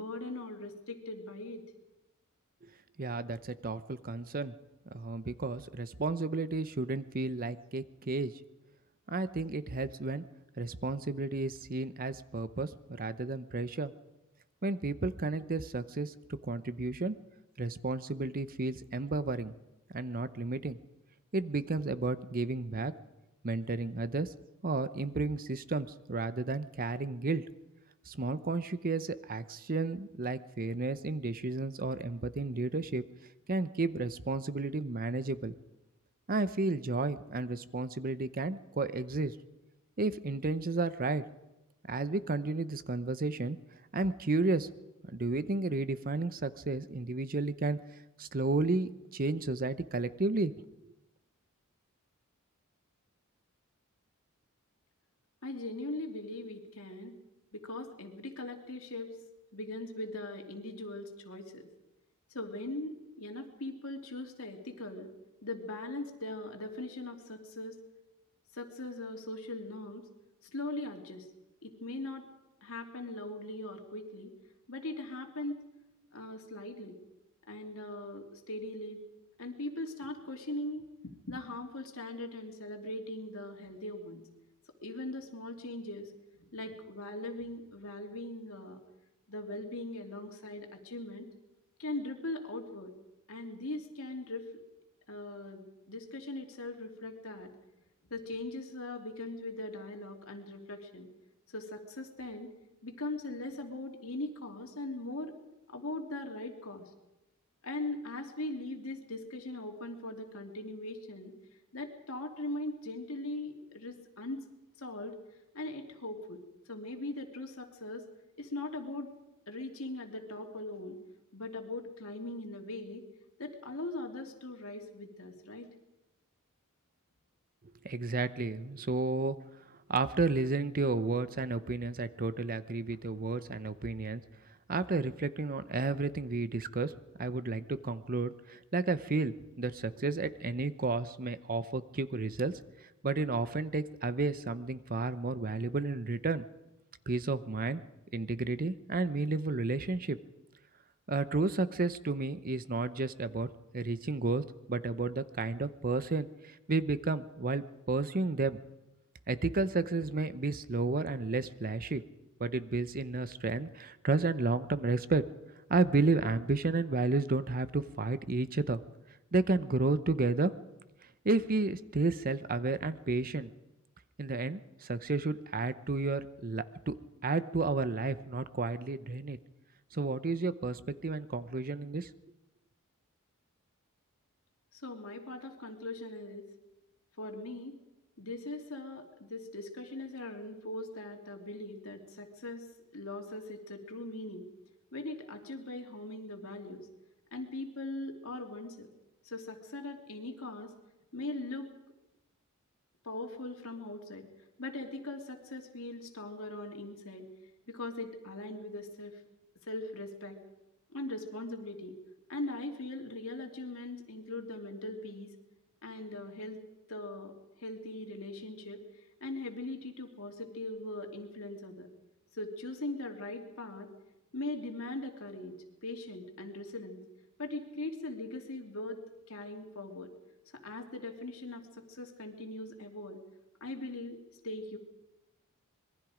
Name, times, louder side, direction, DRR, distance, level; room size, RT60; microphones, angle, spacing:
voice 1, 0.0-1.6 55.4-57.2 57.5-59.2 59.5-61.7 62.3-65.1 65.4-67.8 68.5-70.1 70.4-71.3 71.6-72.2 72.6-74.3 74.7-75.6 76.1-77.0 77.5-79.0 79.4-84.2 84.8-86.1 86.4-88.8 89.3-91.3 91.8-92.9 93.3-94.5 95.1-97.5 98.1-101.1 101.5-102.5 102.8-105.3 105.7-106.9 107.6-111.3 111.7-114.4 114.8-115.2 115.5-116.4 116.7-118.1 118.4-119.1 119.5-121.0 121.3-123.0 123.4-125.7 184.7-186.4 187.2-187.8 188.2-192.7 192.9-194.5 194.9-196.9 197.3-198.9 199.2-200.7 201.1-201.7 203.0-204.3 204.6-207.3 207.7-209.2 209.7-210.4 210.9-211.9 212.3-215.3 215.8-216.6 216.9-217.3 217.6-221.9 222.3-223.9 224.3-227.0 227.4-230.1 230.5-233.2 233.6-234.2 234.4-234.8, left 2 dB, 70° left, 3 dB, 2.9 m, -40 dB
voice 2, 3.0-4.5 4.9-8.3 9.1-10.2 10.6-13.9 14.6-16.1 16.4-17.2 17.6-19.5 19.9-20.8 21.3-22.9 23.4-24.3 24.6-27.4 28.1-33.0 33.5-35.5 36.3-39.3 40.0-41.2 41.9-43.6 43.9-44.7 45.1-47.8 48.2-50.5 127.8-129.4 129.9-134.2 134.7-136.9 137.2-142.5 143.0-146.5 147.1-147.8 148.1-150.2 151.1-158.6 159.3-162.0 162.4-165.2 165.7-168.8 169.3-170.5 171.2-173.5 174.2-176.9 177.2-179.4 179.9-182.1, right 3 dB, 40° right, 14 dB, 0.8 m, -32 dB
26.0 x 21.5 x 5.1 m, 0.95 s
head